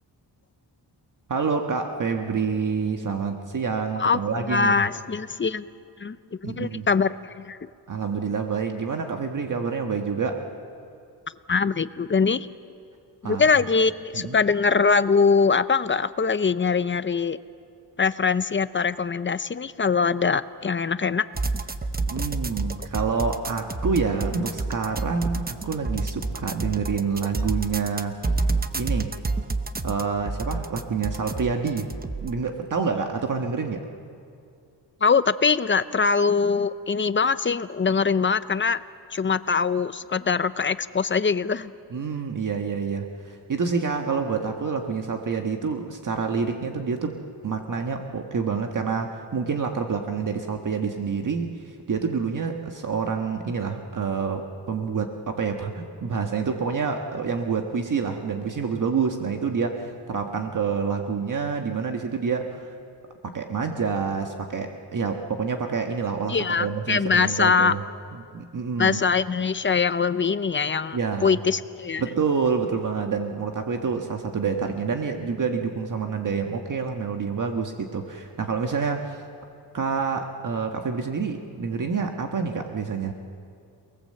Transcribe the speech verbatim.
Halo Kak Febri, selamat siang. Maaf Ketemu lagi nih. Mas, siang-siang. Gimana nih Mm-mm. kabarnya? Alhamdulillah baik. Gimana Kak Febri? Kabarnya baik juga? Ah, baik juga nih. Mungkin Ah, lagi suka mm. denger lagu apa enggak? Aku lagi nyari-nyari referensi atau rekomendasi nih kalau ada yang enak-enak. Hmm, kalau aku ya untuk sekarang aku lagi suka dengerin lagunya ini. eh, siapa? Lagunya Sal Priadi. Denger, tahu nggak Kak? Atau pernah dengerin nggak? Tahu tapi nggak terlalu ini banget sih dengerin banget karena cuma tahu sekedar ke expose aja gitu. Hmm, iya iya iya. Itu sih Kak, kalau buat aku lagunya Sapriadi itu secara liriknya tuh dia tuh maknanya oke banget karena mungkin latar belakangnya dari Sapriadi sendiri, dia tuh dulunya seorang inilah eh, pembuat apa ya bahasanya itu pokoknya yang buat puisi lah dan puisi bagus-bagus. Nah, itu dia terapkan ke lagunya di mana di situ dia pakai majas, pakai ya pokoknya pakai inilah olah Iya, kata dalam bahasa kayak Indonesia dengan bahasa baik. Mm-mm. bahasa Indonesia yang lebih ini ya, yang Ya, puitis gitu ya. betul, betul banget dan menurut aku itu salah satu daya tariknya dan ya juga didukung sama nada yang oke lah, melodi yang bagus gitu. Nah, kalau misalnya Kak eh, Kak Febri sendiri dengerinnya apa nih Kak biasanya?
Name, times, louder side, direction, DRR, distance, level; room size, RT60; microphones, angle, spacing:
voice 1, 1.3-4.7 6.4-6.9 7.9-10.4 13.2-13.5 14.1-14.4 22.1-28.1 28.7-29.1 29.8-31.9 32.2-33.9 41.9-47.2 47.4-62.7 63.2-67.8 68.3-69.0 70.9-71.4 72.0-79.1 79.7-83.1, right 5 dB, 45° right, 4 dB, 1.5 m, -27 dB
voice 2, 4.0-5.6 6.0-6.2 6.4-7.1 7.4-7.6 11.5-12.5 13.2-17.4 18.0-21.3 35.0-38.8 39.1-41.7 66.3-67.7 68.8-72.0, left 5 dB, 30° left, 14 dB, 0.6 m, -22 dB
sound 1, 21.3-32.3, right 3 dB, 20° right, 1.0 m, -28 dB
29.0 x 20.0 x 7.7 m, 2.4 s
cardioid pair, 110°, 42 cm